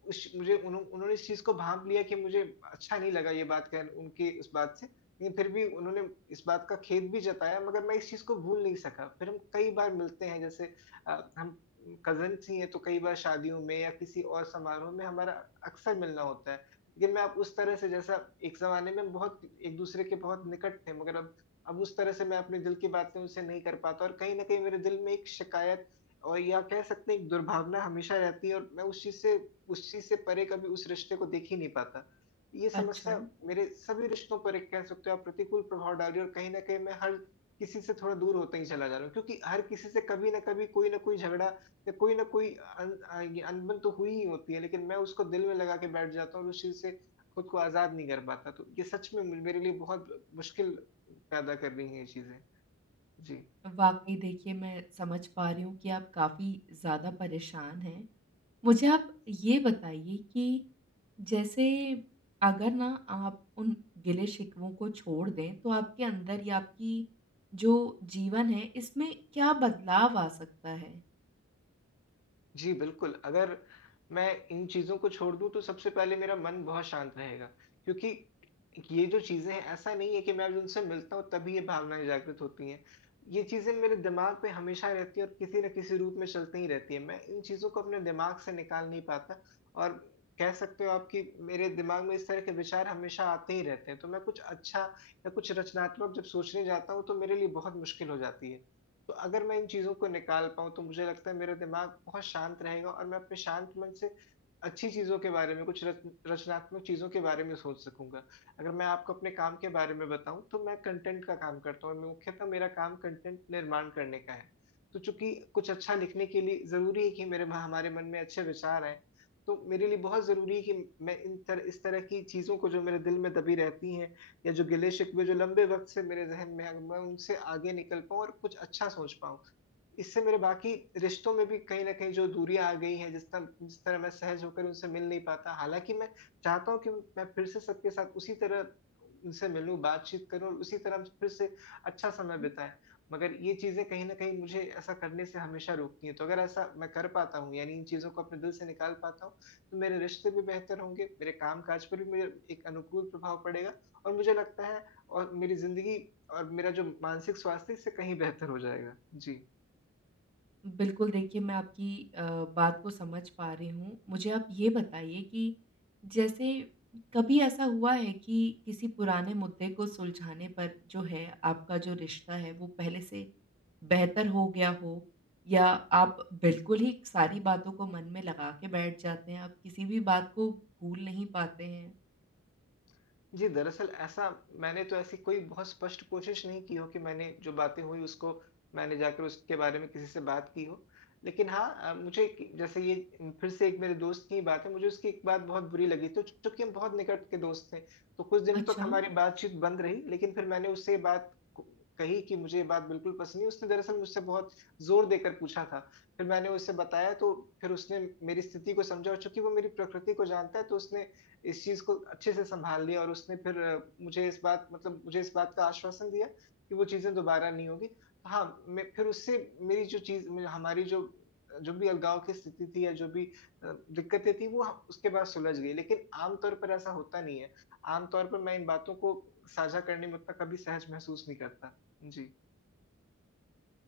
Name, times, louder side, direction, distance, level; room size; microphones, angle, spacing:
voice 1, 0.0-4.8 5.2-10.7 11.1-11.5 11.8-16.6 17.0-21.3 21.7-25.8 26.2-32.0 32.5-37.2 37.6-41.6 41.9-46.9 47.4-50.9 51.3-52.4 53.2-53.4 72.5-73.8 74.1-77.5 77.9-78.2 78.7-83.0 83.3-89.4 89.7-90.1 90.4-98.6 99.1-104.1 104.6-108.2 108.6-114.5 114.9-119.0 119.5-129.4 130.0-138.7 139.0-142.7 143.1-153.7 154.0-154.8 155.1-156.0 156.3-159.4 183.3-188.4 188.7-197.9 198.2-201.6 202.0-204.5 204.8-205.9 206.2-211.1 211.4-216.3 216.7-217.9 218.2-221.1 221.5-227.5 227.8-229.2 229.5-231.7 232.0-232.3, left 6 dB, 85° left, 0.5 m, -34 dB
voice 2, 32.7-33.2 53.6-58.0 58.6-59.0 59.3-60.6 61.2-62.0 62.4-63.3 63.6-63.8 64.0-67.0 67.5-70.3 70.6-71.0 142.4-142.5 160.6-165.5 166.0-166.7 167.1-173.3 173.8-175.0 175.5-179.5 179.8-181.9 198.8-199.0, right 1 dB, 25° right, 0.8 m, -31 dB
9.7 x 6.6 x 3.1 m
head